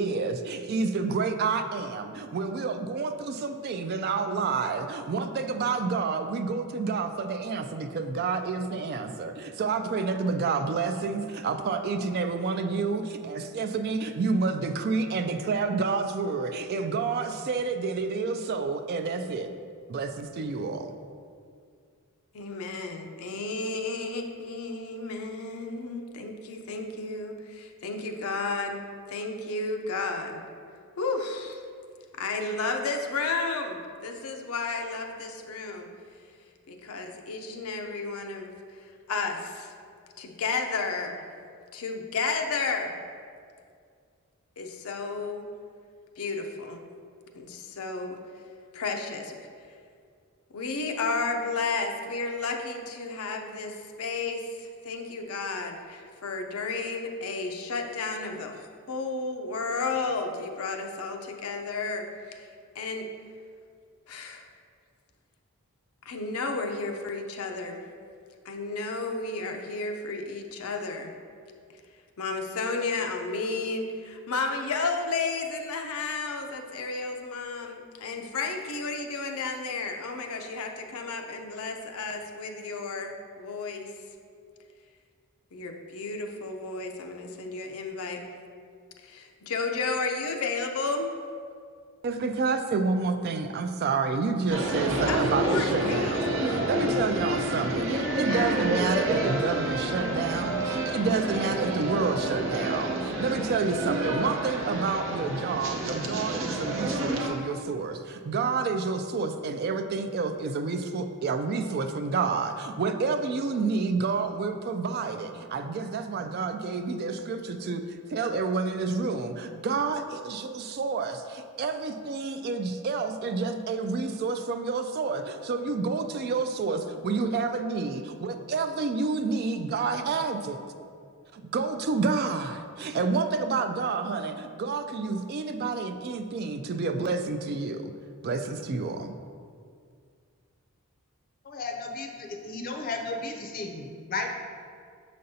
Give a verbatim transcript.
is. He's the great I am. When we are going through some things in our lives, one thing about God, we go to God for the answer because God is the answer. So I pray nothing but God blessings upon each and every one of you. And Stephanie, you must decree and declare God's word. If God said it, then it is so, and that's it. Blessings to you all. Amen. Amen. Thank you, thank you. Thank you, God. Thank you, God. Whew. I love this room. This is why I love this room. Because each and every one of us, together, together, is so beautiful and so precious. We are blessed. We are lucky to have this space. Thank you, God, for during a shutdown of the whole world, you brought us all together. And I know we're here for each other. I know we are here for each other. Mama Sonia, Almeen, Mama Yodley's in the house. That's Ariel's mom. And Frankie, what are you doing down there? Oh my gosh, you have to come up and bless us with your voice. Your beautiful voice. I'm going to send you an invite. Jojo, are you available? If can I say one more thing? I'm sorry. You just said something about the shutdown. Let me tell y'all something. It doesn't matter if the government shut down. It doesn't matter if the world shut down. Let me tell you something. One thing about your job, your job is a resource from your source. God is your source, and everything else is a resource, a resource from God. Whatever you need, God will provide it. I guess that's why God gave me that scripture to tell everyone in this room. God is your source. Everything is else is just a resource from your source. So you go to your source when you have a need. Whatever you need, God has it. Go to God. And one thing about God, honey, God can use anybody and anything to be a blessing to you. Blessings to you all. He don't have no business. He don't have no business in you, right?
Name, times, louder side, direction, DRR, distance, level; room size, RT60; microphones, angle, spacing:
voice 1, 0.0-19.5 19.9-21.0 92.0-130.6 131.3-137.9 138.2-139.1, right 4 dB, 50° right, 8 dB, 0.3 m, -29 dB
voice 2, 22.3-28.8 29.1-30.4 31.0-31.6 32.1-35.9 36.7-39.7 40.2-41.2 41.7-43.0 44.6-45.4 46.2-46.8 47.3-48.2 48.7-49.4 50.5-62.5 62.7-63.1 64.1-64.4 66.1-67.8 68.4-71.1 72.2-83.9 85.5-88.2 89.0-91.1 95.1-96.2, left 3 dB, 90° left, 4 dB, 0.6 m, -32 dB
Granollers market, 94.5-107.3, right 1 dB, 65° right, 0.8 m, -29 dB
voice 3, 141.5-144.4, left 3 dB, 45° left, 3 dB, 0.5 m, -34 dB
6.6 x 5.1 x 2.7 m, 2.2 s
head